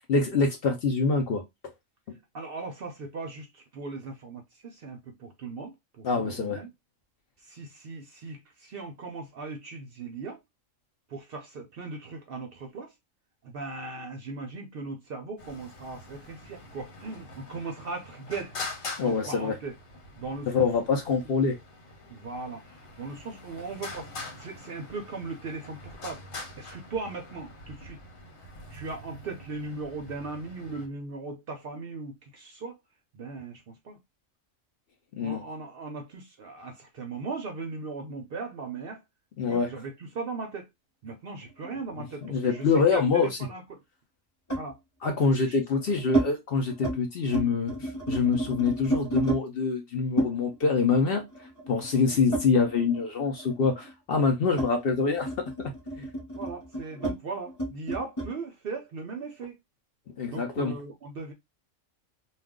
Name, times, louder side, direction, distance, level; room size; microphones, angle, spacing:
voice 1, 0.1-1.4 6.0-6.6 19.0-19.6 20.5-21.6 35.2-35.4 39.4-39.7 42.2-43.3 45.0-51.2 51.7-55.3 56.0-56.1 60.2-60.7, left 4 dB, 60° left, 0.7 m, -25 dB
voice 2, 2.3-6.7 7.4-10.4 11.1-12.9 13.4-18.6 19.0-19.7 20.2-20.7 22.1-24.1 24.4-28.0 28.7-32.8 33.1-34.0 35.2-39.0 39.5-40.7 41.0-43.8 44.5-44.8 45.3-45.6 47.8-47.9 48.3-48.6 52.1-52.4 54.4-54.7 56.4-59.6 60.3-61.3, right 3 dB, 60° right, 0.6 m, -38 dB
Traffic noise roadway noise, 15.4-30.9, left 2 dB, 85° left, 1.3 m, -44 dB
sound 1, 41.6-43.2 44.5-44.7 45.5-46.3 46.6-47.0 47.2-49.4 50.2-53.0 53.3-58.3, right 1 dB, 15° left, 0.8 m, -32 dB
2.4 x 2.3 x 3.5 m
omnidirectional pair, 1.3 m